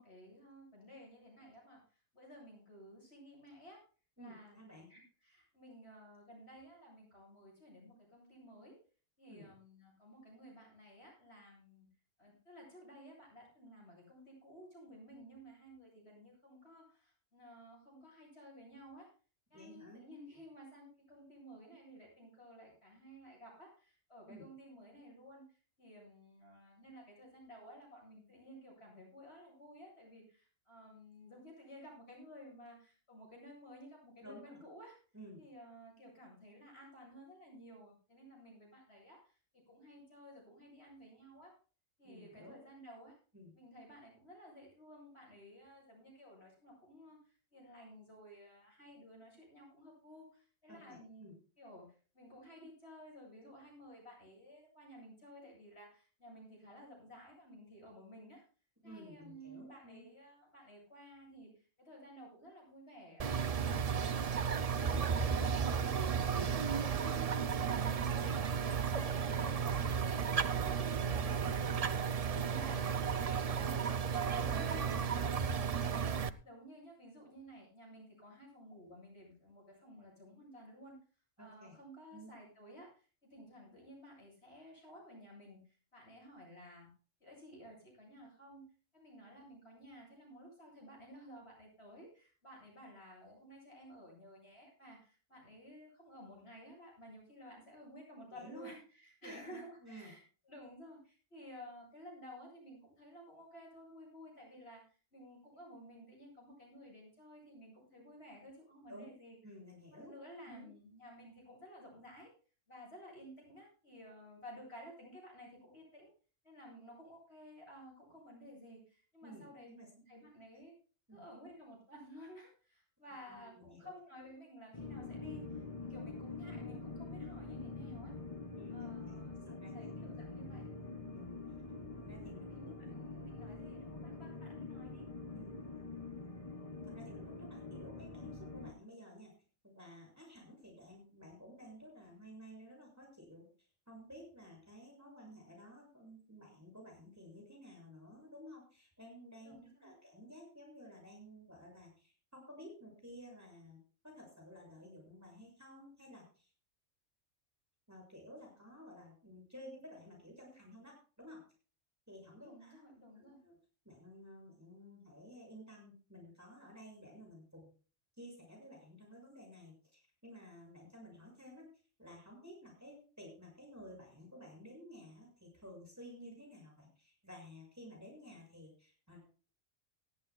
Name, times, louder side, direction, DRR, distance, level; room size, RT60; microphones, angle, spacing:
voice 1, 0.0-3.8 4.2-4.6 4.9-8.8 9.2-11.9 12.2-19.1 19.5-35.0 35.4-41.5 42.0-43.2 43.5-51.3 51.6-58.4 58.8-64.3 66.6-68.4 68.8-71.4 72.2-72.9 73.3-75.0 76.4-81.0 81.4-86.9 87.2-88.7 88.9-109.4 109.9-112.3 112.7-116.1 116.4-119.7 120.1-120.7 121.1-125.6 125.9-128.1 128.7-129.4 129.7-130.7 131.1-131.2 132.5-135.0 149.4-149.9 162.4-163.4, equal, 55° left, -1 dB, 8.5 m, -55 dB
voice 2, 4.2-4.9 9.3-9.5 19.5-20.0 24.3-24.4 34.2-34.6 35.1-35.4 42.0-42.6 43.3-43.5 50.7-51.3 58.8-60.1 66.4-66.8 67.2-67.3 71.8-72.1 73.3-73.5 74.2-75.3 81.4-81.7 82.1-82.3 98.3-98.7 99.2-100.1 108.9-109.1 109.4-110.2 110.4-110.7 119.2-119.9 121.1-121.2 123.3-123.9 128.6-129.2 129.5-129.9 131.1-131.4 132.0-132.9 135.3-135.7 136.7-139.3 139.6-156.5 157.9-161.4 162.1-162.8 163.2-163.6 163.8-167.7 168.2-171.7 172.0-179.3, equal, 10° right, 0 dB, 6.6 m, -54 dB
sound 1, 63.2-76.3, right 6 dB, 45° right, 0.5 m, -34 dB
sound 2, 124.7-138.7, left 3 dB, 25° left, 1.8 m, -45 dB
18.5 x 14.0 x 2.3 m, 0.38 s
omnidirectional pair, 1.3 m